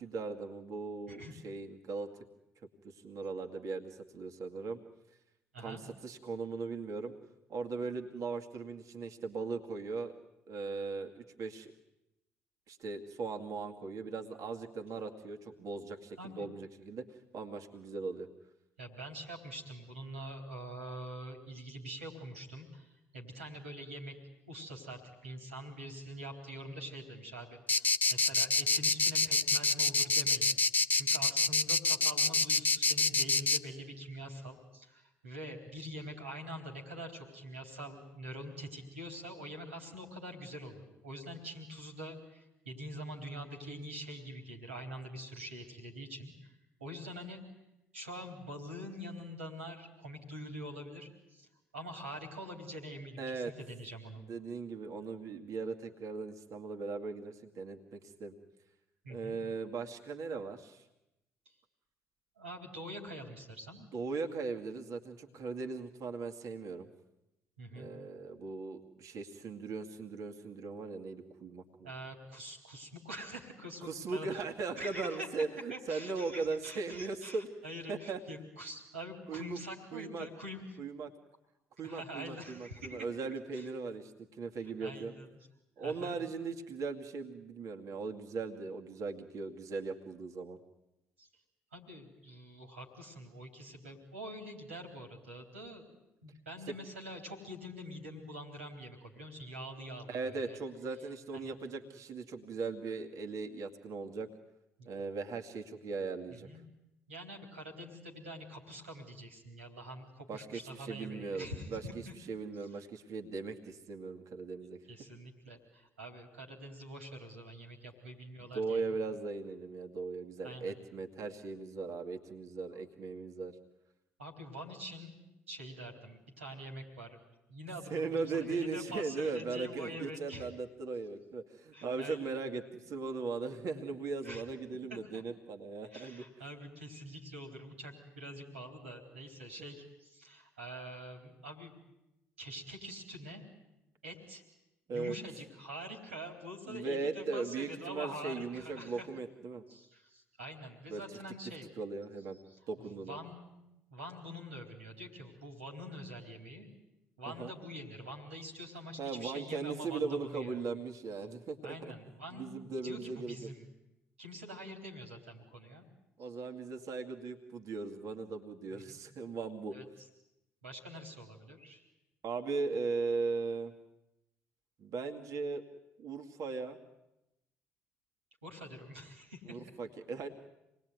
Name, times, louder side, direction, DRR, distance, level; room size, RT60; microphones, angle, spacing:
voice 1, 0.0-2.1 2.8-4.8 5.6-7.1 7.5-10.1 10.5-11.7 12.7-18.3 53.2-53.5 54.2-58.3 59.1-60.9 63.9-66.9 67.7-71.9 73.8-77.5 77.9-78.2 79.3-79.6 79.9-80.3 80.8-81.1 81.8-85.1 85.8-90.6 96.7-96.8 100.1-104.3 104.8-106.5 110.3-114.8 118.5-123.6 127.9-136.3 144.9-145.2 146.7-149.6 150.9-151.2 151.8-152.4 152.7-153.2 157.3-157.5 159.0-161.9 162.3-163.5 166.2-169.8 172.2-173.7 174.8-175.6 176.0-176.8 179.5-180.3, right 4 dB, 55° right, 4 dB, 2.2 m, -38 dB
voice 2, 16.2-16.5 18.8-24.2 24.5-30.5 30.9-47.4 47.9-51.5 51.7-54.2 59.0-59.4 61.5-61.6 62.4-63.8 67.6-67.9 71.8-74.4 74.8-75.3 75.7-80.6 81.8-83.1 83.5-83.7 84.8-85.4 85.8-86.2 91.2-91.3 91.7-95.9 96.2-100.6 101.3-101.5 104.8-104.9 106.3-106.6 107.1-112.1 112.6-112.7 114.9-119.0 120.4-120.8 124.2-125.2 125.5-127.2 127.5-130.5 131.7-132.3 134.2-134.4 134.9-135.2 135.9-141.7 142.4-143.4 144.0-144.4 144.9-149.1 149.7-151.7 152.5-156.7 157.2-160.6 161.6-163.7 164.2-165.8 166.2-166.4 168.7-169.0 169.7-170.1 170.6-171.8 178.4-179.8, equal, 85° right, 3 dB, 3.8 m, -45 dB
sound 1, 27.7-33.6, left 3 dB, 25° left, 1.2 m, -27 dB
27.5 x 20.5 x 9.5 m, 0.91 s
figure-of-eight pair, 45°, 7 cm